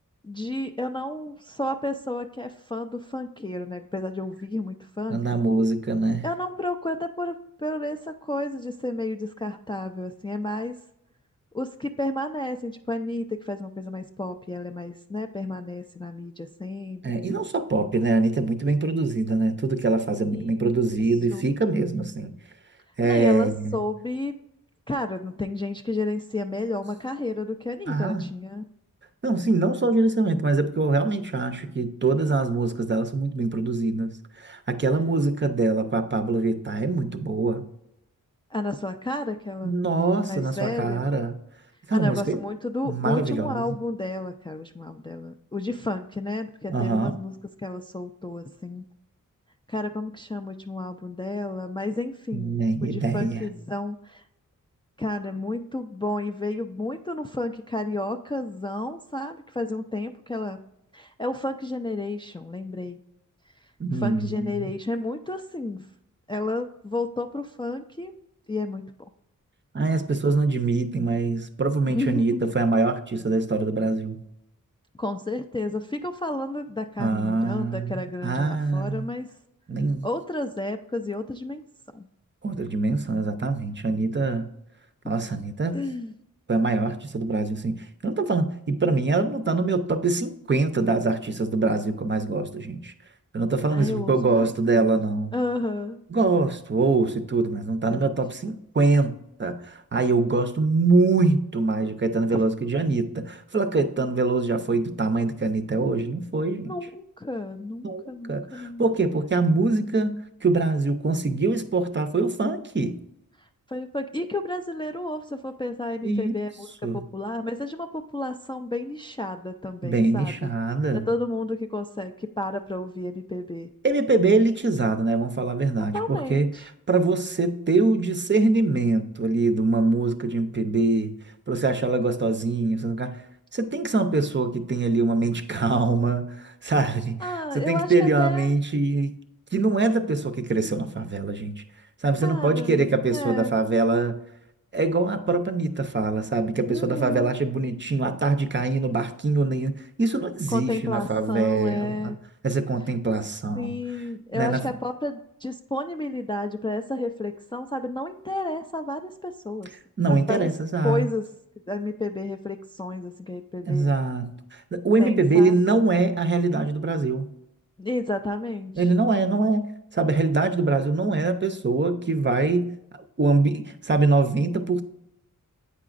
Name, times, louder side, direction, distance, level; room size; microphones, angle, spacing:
voice 1, 0.2-5.4 6.2-10.8 11.5-17.3 20.3-20.7 21.3-21.5 23.0-24.3 24.9-28.7 38.5-39.8 40.3-41.1 41.9-48.9 49.7-54.2 55.0-60.6 60.9-63.0 64.0-65.9 66.3-68.1 68.5-68.9 71.9-72.5 75.0-79.3 80.0-81.6 81.9-82.1 85.7-86.1 93.7-94.4 95.3-96.0 97.9-98.2 102.3-102.4 106.6-108.8 113.7-116.7 116.9-120.5 120.9-123.7 125.9-126.7 137.2-138.5 142.2-142.8 143.1-143.5 146.7-147.4 150.5-152.2 153.5-159.7 160.3-160.5 160.8-161.2 161.7-163.9 165.0-165.5 167.8-168.8, left 2 dB, 15° left, 0.3 m, -31 dB
voice 2, 5.1-6.3 17.0-22.3 23.0-23.8 27.9-28.3 29.2-37.6 39.6-41.4 41.9-42.4 42.8-43.8 46.7-47.2 52.3-53.5 63.8-64.7 69.7-74.2 77.0-78.0 78.2-79.1 79.7-80.1 82.4-84.5 85.1-85.8 86.5-92.9 93.3-95.3 96.1-106.7 107.8-108.0 108.3-110.2 110.4-113.0 116.0-116.3 116.8-117.0 119.8-121.1 123.8-126.5 126.9-131.1 131.5-133.2 133.5-137.2 137.5-139.1 139.5-141.6 142.0-144.2 144.7-152.1 152.4-153.7 154.3-154.7 160.0-161.1 163.7-167.3 168.8-169.7 169.9-172.7 173.2-174.8, right 3 dB, 35° right, 0.5 m, -24 dB
8.3 x 4.9 x 2.5 m
wide cardioid pair, 80°, 33 cm